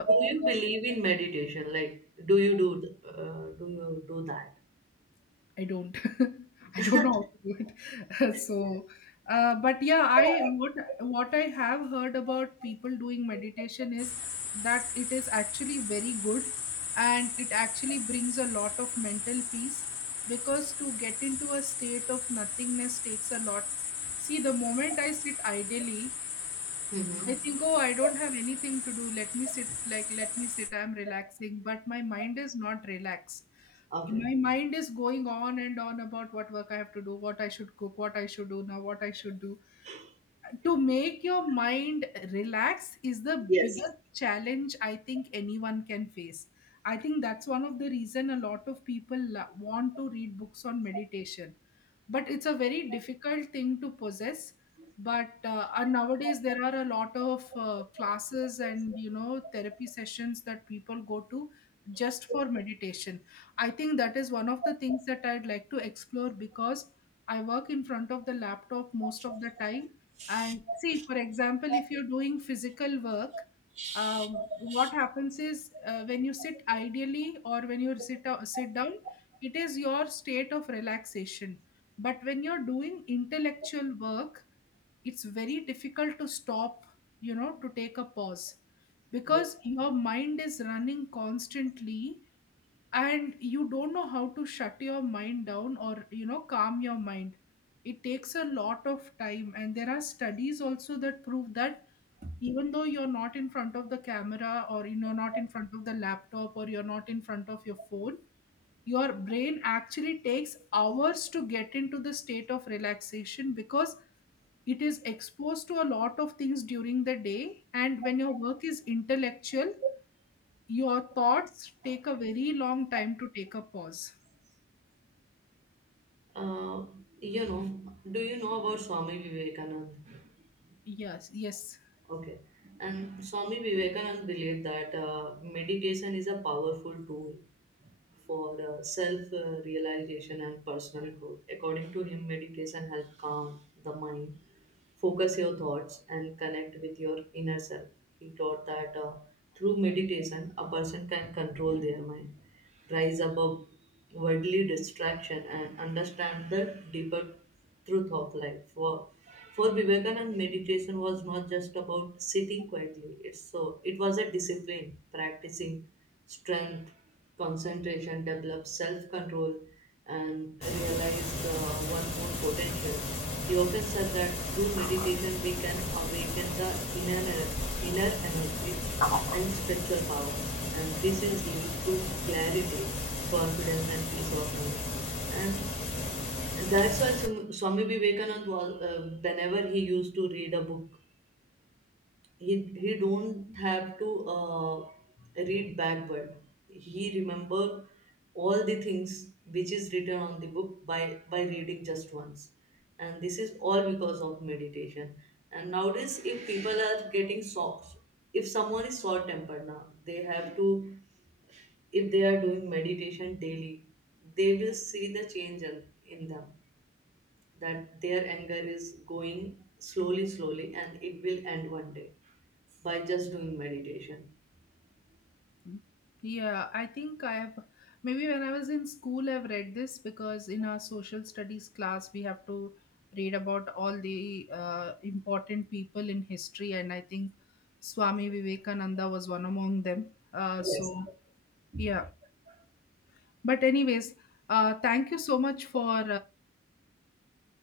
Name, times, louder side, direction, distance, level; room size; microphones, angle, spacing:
voice 1, 0.1-4.5 6.8-7.1 10.2-10.5 13.3-13.4 26.9-27.3 33.9-34.3 39.8-40.1 43.5-43.7 56.2-56.3 58.6-58.7 64.6-64.7 70.2-70.8 71.7-71.8 73.8-74.9 89.3-89.4 102.2-102.3 126.3-130.2 132.1-137.4 138.3-144.4 145.0-147.9 148.2-149.3 149.6-152.3 152.9-153.7 154.1-157.4 157.9-165.8 166.4-166.9 167.4-169.7 170.1-173.1 173.5-177.5 177.8-178.8 179.3-182.9 183.3-184.8 185.3-185.7 186.6-190.9 192.4-195.0 195.3-196.4 196.7-197.9 198.3-202.5 203.0-207.9 208.3-211.0 211.5-211.7 211.9-213.8 214.2-216.6 217.6-222.1 222.8-224.3 240.6-240.8 241.7-241.9, right 2 dB, 35° right, 0.6 m, -32 dB
voice 2, 5.6-14.2 14.5-16.5 17.0-19.8 20.3-23.7 24.0-26.1 27.3-33.4 34.1-39.6 40.4-43.9 44.1-46.4 46.8-51.5 52.1-54.5 55.0-61.5 61.9-66.9 67.3-69.9 70.3-73.3 73.9-79.0 79.4-81.6 82.0-84.3 85.0-86.8 87.2-88.5 89.1-92.2 92.9-97.3 97.8-101.8 102.4-108.2 108.9-114.0 114.7-119.8 120.7-124.1 130.9-131.8 225.7-225.8 226.2-227.6 228.0-232.8 233.1-237.3 237.8-241.1 241.8-242.1 243.4-244.1 244.5-246.2, left 5 dB, 50° left, 0.3 m, -32 dB
sound 1, 14.0-30.7, left 7 dB, 85° left, 0.7 m, -36 dB
sound 2, 170.6-187.3, left 2 dB, 35° left, 0.9 m, -34 dB
2.6 x 2.5 x 3.9 m
head